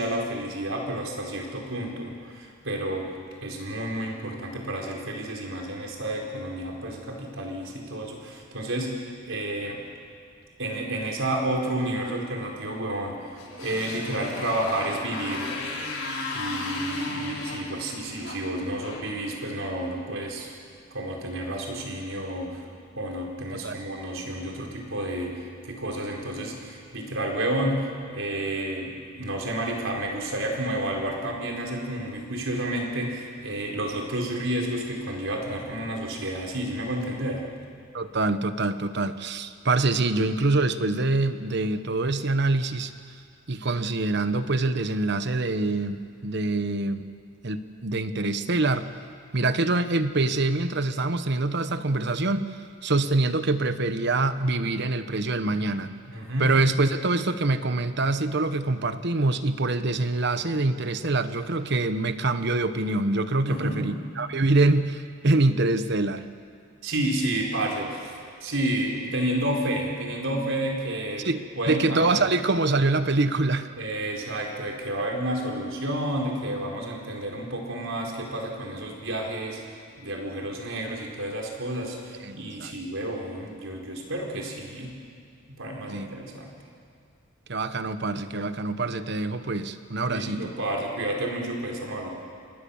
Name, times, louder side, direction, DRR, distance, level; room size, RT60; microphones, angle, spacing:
voice 1, 0.0-3.1 3.4-9.8 10.6-13.3 13.6-15.5 16.3-20.5 20.9-22.6 23.0-37.5 56.1-56.5 63.4-63.9 66.8-68.1 68.4-71.3 71.6-72.2 73.8-79.6 80.0-84.9 85.5-86.5 90.1-92.1, right 1 dB, 70° right, 0 dB, 4.5 m, -30 dB
Motorcycle, 13.3-19.8, left 2 dB, 70° left, 6.1 m, -35 dB
voice 2, 37.9-42.9 43.5-47.1 47.4-48.8 49.3-52.5 52.8-56.0 56.4-66.2 71.2-73.7 82.2-82.7 85.9-86.1 87.5-90.4, right 2 dB, 55° right, 11 dB, 1.1 m, -25 dB
27.5 x 20.5 x 7.2 m, 2.3 s
head